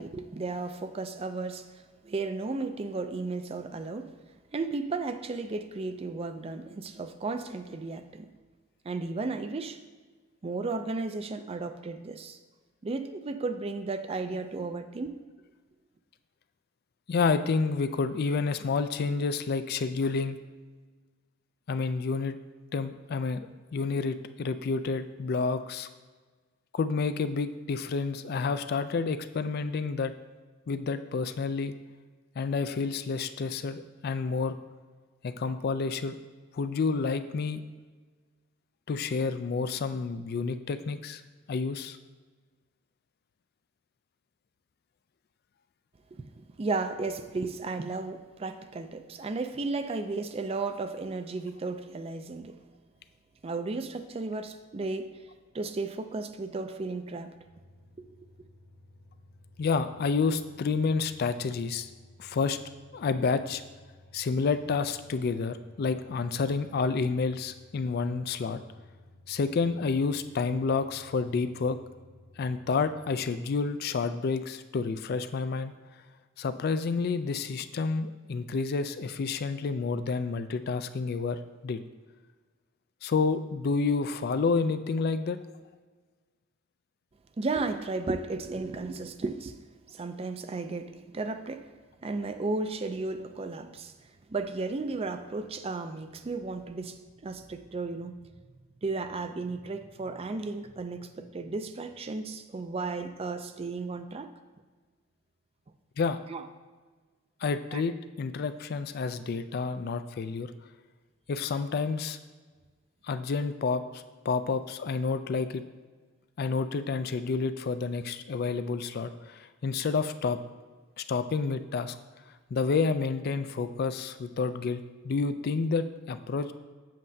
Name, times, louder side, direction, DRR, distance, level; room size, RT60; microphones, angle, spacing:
voice 1, 0.0-1.7 2.0-4.1 4.5-8.3 8.8-9.8 10.4-12.4 12.8-15.2 46.1-52.6 53.4-55.2 55.5-57.4 87.4-89.5 89.9-91.7 92.0-93.9 94.3-97.0 97.2-98.2 98.8-104.3 106.3-106.5 107.7-107.8, right 3 dB, 30° right, 9 dB, 0.4 m, -34 dB
voice 2, 17.1-20.4 21.7-22.4 22.7-25.9 26.7-30.1 30.7-31.7 32.4-34.6 35.2-36.1 36.5-37.6 38.9-41.2 41.5-42.0 59.6-61.9 62.2-62.6 62.9-63.6 64.1-68.6 69.3-71.8 72.4-75.7 76.4-81.8 83.0-85.4 106.0-106.2 107.4-110.5 111.3-112.2 113.0-115.6 116.4-120.4 121.0-122.0 122.5-126.5, left 4 dB, 50° left, 11 dB, 0.4 m, -29 dB
sound 1, 57.4-73.5, left 1 dB, 65° right, 1.2 m, -57 dB
7.5 x 7.3 x 2.7 m, 1.4 s
head